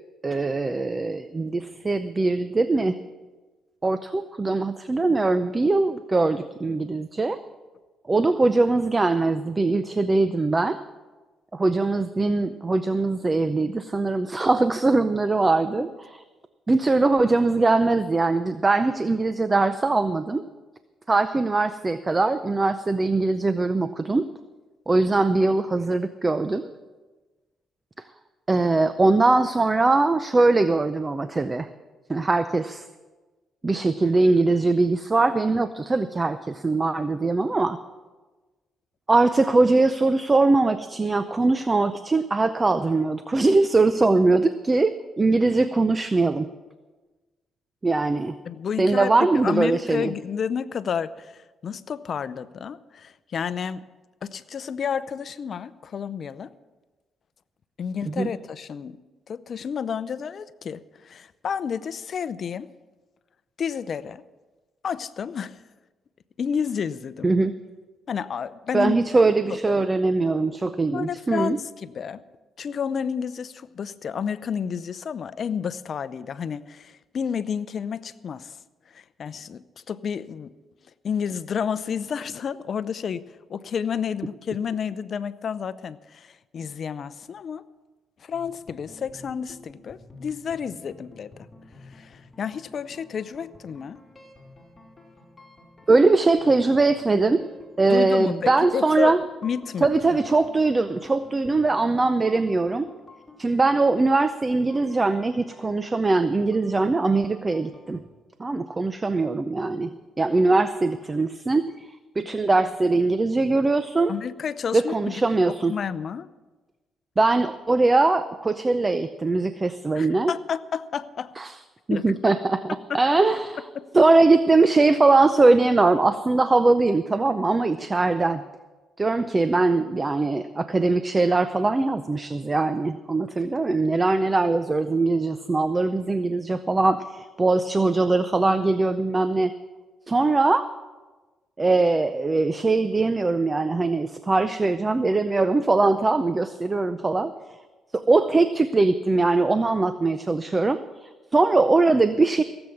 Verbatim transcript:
Eee, lise birde mi, ortaokulda mı hatırlamıyorum. Bir yıl gördük İngilizce. O da hocamız gelmezdi. Bir ilçedeydim ben. Hocamız din hocamız da evliydi. Sanırım sağlık sorunları vardı. Bir türlü hocamız gelmezdi yani. Ben hiç İngilizce dersi almadım. Ta ki üniversiteye kadar. Üniversitede İngilizce bölüm okudum. O yüzden bir yıl hazırlık gördüm. Ee, ondan sonra şöyle gördüm ama tabii. Şimdi herkes bir şekilde İngilizce bilgisi var. Benim yoktu. Tabii ki herkesin vardı diyemem ama artık hocaya soru sormamak için ya konuşmamak için el kaldırmıyorduk. Hocaya soru sormuyorduk ki İngilizce konuşmayalım. Yani Bu senin de hikaye var peki mıydı böyle Amerika'ya şeyin? gidene kadar nasıl toparladı? Yani açıkçası bir arkadaşım var, Kolombiyalı. Hı hı. İngiltere'ye taşındı. Taşınmadan önce de dedi ki, ben dedi sevdiğim dizileri açtım, İngilizce Hı izledim. hı. Hani a- ben Ben hiç İngilizce öyle bir şey konuşuyorum. öğrenemiyorum. Çok Böyle ilginç. Hı hı. Friends gibi. Çünkü onların İngilizcesi çok basit ya. Amerikan İngilizcesi ama en basit haliyle. Hani bilmediğin kelime çıkmaz. Yani şimdi tutup bir İngiliz draması izlersen orada şey o kelime neydi bu kelime neydi demekten zaten izleyemezsin ama Friends gibi, Sex and the City gibi diziler izledim dedi. Ya hiç böyle bir şey tecrübe ettin mi? Öyle bir şey tecrübe etmedim. Duydun mu Ee, ben peki? Yoksa sonra mit mi? tabii tabii çok duydum. Çok duydum ve anlam veremiyorum. Şimdi ben o üniversite İngilizcemle hiç konuşamayan İngilizcemle Amerika'ya gittim. Tamam mı? Konuşamıyorum yani. Ya üniversite bitirmişsin. Bütün dersleri İngilizce görüyorsun Amerika'ya ve çalışmaya mı gittin, konuşamıyorsun. okumaya mı? Ben oraya Coachella'ya gittim, müzik festivaline. Sonra gittim şeyi falan söyleyemiyorum. Aslında havalıyım tamam mı ama içeriden. Diyorum ki ben yani akademik şeyler falan yazmışız yani. Anlatabiliyor muyum? Neler neler yazıyoruz İngilizce. Sınavlarımız İngilizce falan. Boğaziçi hocaları falan geliyor bilmem ne. Sonra e, şey diyemiyorum yani hani sipariş vereceğim veremiyorum falan tamam mı gösteriyorum falan. O tek tükle gittim yani onu anlatmaya çalışıyorum. Sonra orada bir şey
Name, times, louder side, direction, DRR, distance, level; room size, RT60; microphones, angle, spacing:
voice 1, 0.2-3.0 3.8-7.4 8.1-10.8 11.5-16.2 16.7-20.4 21.1-24.3 24.9-26.7 28.5-31.7 32.1-32.8 33.6-37.8 39.1-46.5 47.8-48.3 48.8-50.1 58.0-58.3 67.2-67.5 68.7-71.6 95.9-97.4 97.8-99.2 99.8-102.9 103.4-108.0 108.4-109.9 110.2-111.9 112.2-114.1 114.7-115.7 117.2-120.3 121.4-121.5 121.9-123.6 123.9-128.4 129.0-139.5 140.1-140.7 141.6-147.3 147.9-152.4, right 3 dB, 25° right, 12 dB, 0.6 m, -21 dB
voice 2, 48.5-53.8 54.2-56.5 57.8-59.0 59.3-62.7 63.6-64.2 64.8-65.6 66.4-67.3 68.1-69.0 69.4-69.8 70.9-72.2 72.6-78.6 78.9-80.5 81.0-83.2 83.5-87.6 88.2-91.5 91.9-94.0 97.9-99.9 114.1-115.1 115.5-116.3 120.0-121.3 121.9-122.0 122.9-123.0 123.8-123.9, left 7 dB, 55° left, 15 dB, 0.6 m, -30 dB
sound 1, 88.3-108.0, left 2 dB, 20° left, 3.1 m, -49 dB
17.0 x 8.0 x 7.1 m, 1.2 s
cardioid pair, 90°, 0 cm